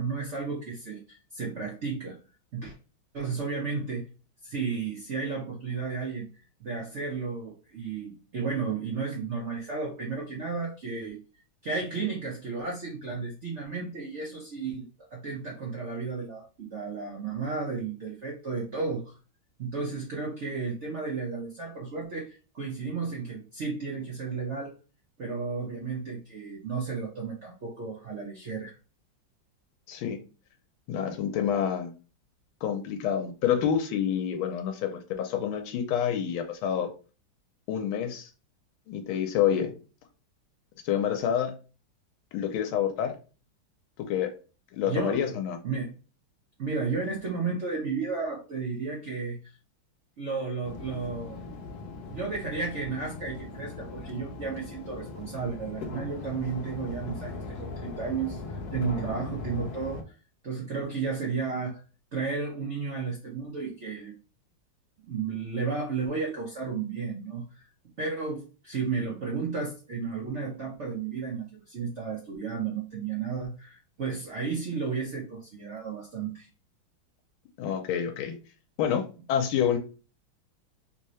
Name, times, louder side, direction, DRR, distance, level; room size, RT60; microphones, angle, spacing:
voice 1, 0.0-2.2 2.5-2.7 3.1-4.1 4.4-6.3 6.6-11.2 11.6-19.1 19.6-24.7 25.2-28.8 44.9-45.2 45.6-45.9 46.6-49.4 50.2-51.4 52.0-60.1 60.4-61.8 62.1-64.1 65.1-67.6 68.0-76.5, right 4 dB, 70° right, -2 dB, 0.6 m, -33 dB
voice 2, 29.9-30.2 30.9-31.9 32.6-36.9 37.7-38.3 38.9-39.7 40.8-41.5 42.3-43.1 44.0-44.3 44.7-45.6 77.6-78.4 78.8-79.0 79.3-79.8, left 9 dB, 85° left, 4 dB, 1.4 m, -28 dB
sound 1, 50.6-60.0, left 3 dB, 70° left, 1.0 m, -39 dB
3.4 x 2.7 x 3.0 m, 0.35 s
omnidirectional pair, 2.2 m